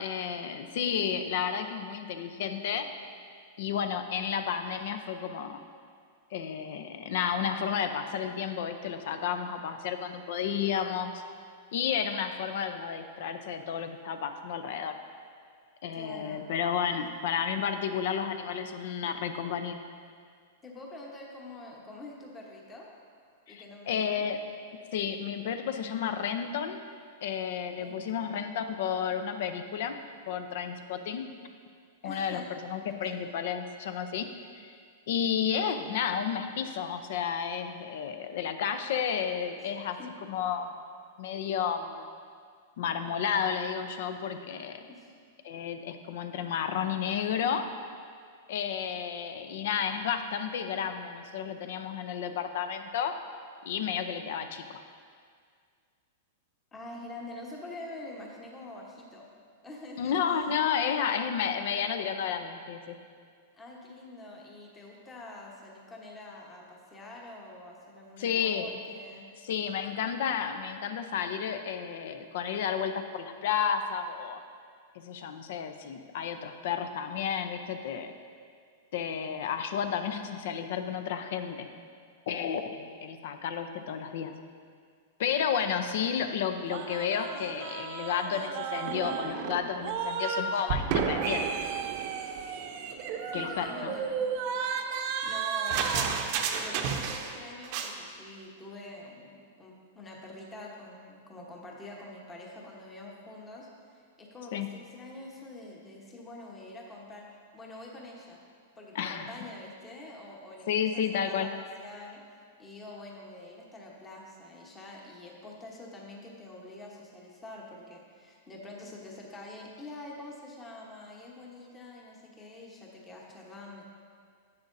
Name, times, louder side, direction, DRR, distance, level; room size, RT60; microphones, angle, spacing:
voice 1, 0.0-2.9 3.6-5.6 6.3-11.2 11.7-14.9 15.8-19.8 23.5-24.4 24.9-26.8 27.2-30.0 30.3-31.2 32.0-32.4 32.7-34.3 34.5-34.7 35.1-40.0 40.3-40.8 41.2-42.0 42.8-44.9 45.4-47.7 48.5-53.2 53.6-54.8 60.0-63.0 68.2-68.8 69.4-74.4 74.9-78.1 78.9-81.7 82.3-84.4 85.2-91.6 93.3-93.9 104.5-104.7 108.9-109.3 110.7-111.5, left 7 dB, 65° left, 8 dB, 0.6 m, -32 dB
voice 2, 15.9-16.5 17.0-17.1 20.6-22.9 23.5-24.3 27.8-28.3 32.0-32.5 32.9-33.2 40.0-40.1 44.9-45.1 56.7-59.3 59.6-61.2 63.5-69.3 93.3-94.5 95.2-96.1 96.6-108.4 108.8-111.5 111.8-123.8, left 2 dB, 15° left, -2 dB, 1.1 m, -46 dB
sound 1, 86.7-90.4 90.7-97.4 97.6-97.9, right 6 dB, 50° right, 0.7 m, -32 dB
10.5 x 7.2 x 2.7 m, 2.1 s
hypercardioid pair, 140°, 0 cm